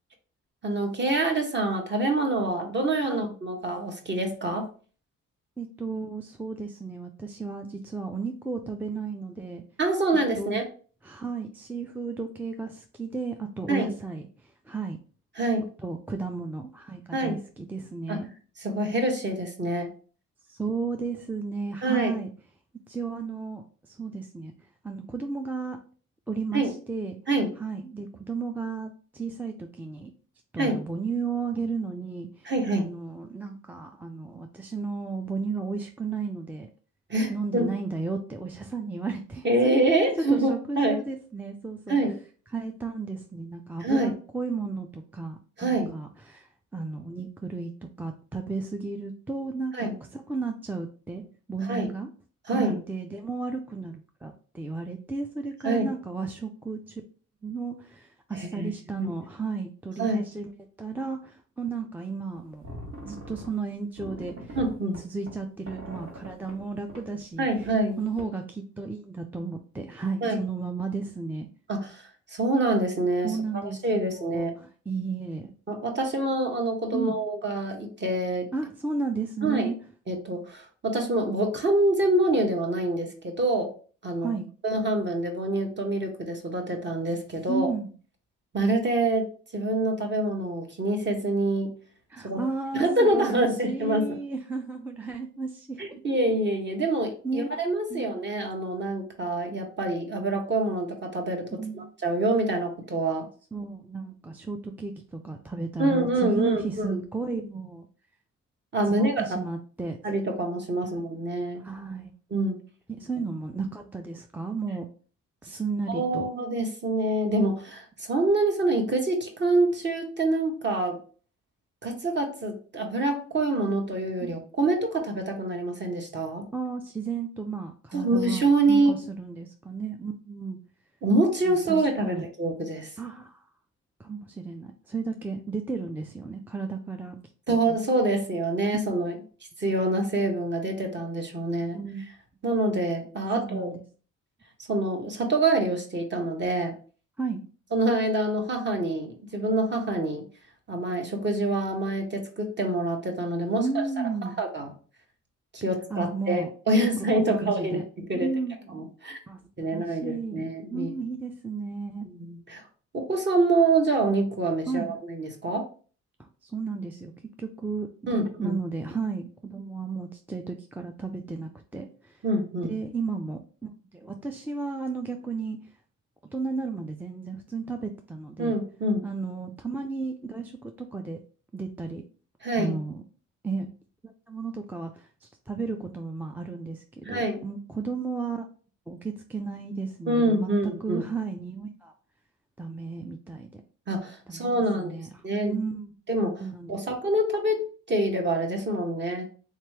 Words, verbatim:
あの、ケーアール さんは食べ物はどのようなものがお好きですか？えっと、そうですね。私は実はお肉を食べないので、あ、そうなんですえっと、ね。はい、シーフード系が好きで、あとおはい。野菜、はい、はい。あと果物、はい、がはい。大好きですあ、ね。すごいヘルシーですね。そうですね。はい。はい。一応、あの、そうですね。あの、子供がおりましはい。て、はい。はい。で、子供が小さい時に、ちょっとあの、はい。母乳をあげるのに、はい。はい。あの、なんか、あの、私の母乳は美味しくないので、飲んでないんだよってお医者さんに言われて、それでええー、ちょっと食事をはい。ですね、そうそう、はい。変えたんですね。なんか脂っはい。こいものとか、なはい。んか、あの、お肉類とか食べ過ぎると、なんかはい。臭くなっちゃうって、母はい。乳が。はい。なんで、出も悪くなるからって言われて、それからなんはい。か和食中のあっへさりしたの、え。はい、取りはい。始めたら、もうなんか今はもうずっとその延長でうん。うん。続いちゃってる。まあ体も楽だし、はい。はい。この方がきっといいんだと思って、はい、そはい。のままですね。あ、そうなんですね。そう素晴なんですらしいですよ。ね。いいえ。あ、私もあの子うん。供がいて、あ、そうなんですね。はい。えっと、私もぼ完全母乳ではないんですけど、あの、はい。半分半分で母乳とミルクで育てたんですけど、うん。まるで自分の食べ物を気にせずに育てああ、た素晴らのかもしれません。しい。羨ましい。いえいえいえ、でも言わね。れますうん。よね。あの、なんか、やっぱり脂っこいものとか食べると詰まっちゃうよみたいなことは。そう、なんかショートケーキとか食べたらもううんうんう次の日すっんうん。ごいもうあ、積もってし胸が張っまって。たりとかもしますもんね。はい。うん。え、そういうのもなかったですか？もうすんなりと。そうですね。でも、そんなにその育児期間中ってなんか、ガツガツ脂っこいものというより、お米とか食べたくなりませんでした？ああ、自然とまあそう、無体が変化性にするんですかね。うんうん。お餅をうん、すごい食べた確かに。記憶です。ああ、かもしれない。それだけ出てるんですよね。体からきっと。そう、そうですよね。その必要な成分が出てたんでしょうね。うん、なので、あ、あと、そうなんです。その里帰りをしていたので、はい。その間、あの母に、自分の母に甘い、食事は甘えて作ってもらってたので、もうしかしたらん。母が気を使あ、ってお野もうよくご菜とかを入れ存知で。てくれてうん。たかもあ、素し晴らしれないですい。ね。うん、いいですね。うん。お子さんもじゃあお肉は召しはい。上がらないんですか？あ、そうなんですよ。結局、うで、んうんなので、はい。子供はもうちっちゃい時から食べてなくて。うんうんで、今も。なので、私は、あの、逆に、大人になるまで全然普通に食べてたのうで、んうん。あの、たまに外食とかで出たり、はい。あの、え、いろんなものとかはちょっと食べることもまああるんですけど、はい。もう子供は受け付けないですね。もうんう全く、んうん。はい、匂いがダメみたいで。あ、ダメそうなんでですね。すね。うん、でも、そうなんでおす。魚食べていればあれですもんね。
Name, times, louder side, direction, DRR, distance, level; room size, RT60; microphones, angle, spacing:
voice 1, 0.6-4.7 9.8-10.6 13.7-13.9 15.4-15.7 17.1-17.4 18.1-18.2 18.6-19.9 21.8-22.2 26.5-26.7 27.3-27.5 30.6-30.8 32.4-32.9 37.1-37.7 39.4-41.0 41.9-42.1 43.8-44.1 45.6-45.9 49.7-49.9 51.7-51.9 52.5-52.8 55.6-55.9 58.4-58.7 59.0-59.1 60.0-60.2 64.5-65.0 67.4-68.0 70.2-70.4 71.7-72.0 72.3-74.5 75.7-78.5 79.4-79.7 80.1-83.7 84.0-84.3 84.6-87.7 88.5-89.3 89.5-91.7 92.2-92.4 92.7-94.0 95.8-103.3 105.8-107.0 108.7-109.2 110.0-111.6 112.3-112.6 115.9-121.0 121.8-126.5 127.9-128.9 131.0-132.9 137.5-139.2 139.6-141.8 142.4-143.7 144.7-146.7 147.7-150.3 150.7-153.8 154.4-154.7 155.5-158.3 158.7-159.2 159.6-160.9 162.2-162.6 162.9-165.6 168.1-168.6 172.2-172.7 178.4-179.0 182.4-182.8 187.1-187.4 190.1-191.0 193.9-195.0 195.2-195.6 196.1-196.4 196.7-199.3, right 2 dB, 35° right, 3 dB, 1.1 m, -26 dB
voice 2, 5.6-9.6 10.4-10.6 11.0-14.3 14.7-15.0 15.6-18.3 20.5-22.3 22.9-24.5 24.8-25.8 26.3-27.2 27.6-30.1 30.5-36.7 37.3-42.0 42.5-47.7 48.0-52.1 52.5-57.0 57.4-60.5 60.8-62.7 63.0-67.7 68.0-71.5 73.2-75.5 76.9-77.2 78.5-79.7 84.2-84.5 87.5-87.9 92.1-95.8 97.2-97.5 97.9-98.2 101.5-101.9 103.5-107.9 108.9-110.0 110.9-111.0 111.6-112.1 113.0-114.9 115.4-116.3 124.2-124.4 126.5-130.6 131.5-132.3 133.0-133.4 134.0-137.2 137.5-137.6 141.7-142.0 143.4-143.8 147.2-147.4 153.6-154.4 155.9-156.5 156.8-157.8 158.1-158.8 159.3-162.1 164.7-164.9 166.2-167.1 167.4-171.9 172.7-175.6 176.3-178.6 179.0-181.2 181.5-182.0 182.6-183.0 183.4-183.7 184.0-188.5 188.9-191.9 192.6-193.6 194.3-194.5 194.8-195.1 195.4-195.9 196.4-196.8, right 4 dB, 5° right, 4 dB, 0.3 m, -33 dB
sound 1, 62.3-62.4 62.6-63.5 64.0-66.6 66.9-67.0 67.5-67.8 68.2-68.3, right 1 dB, 65° right, 1.8 m, -41 dB
3.6 x 2.9 x 3.3 m, 0.40 s
cardioid pair, 90°, 30 cm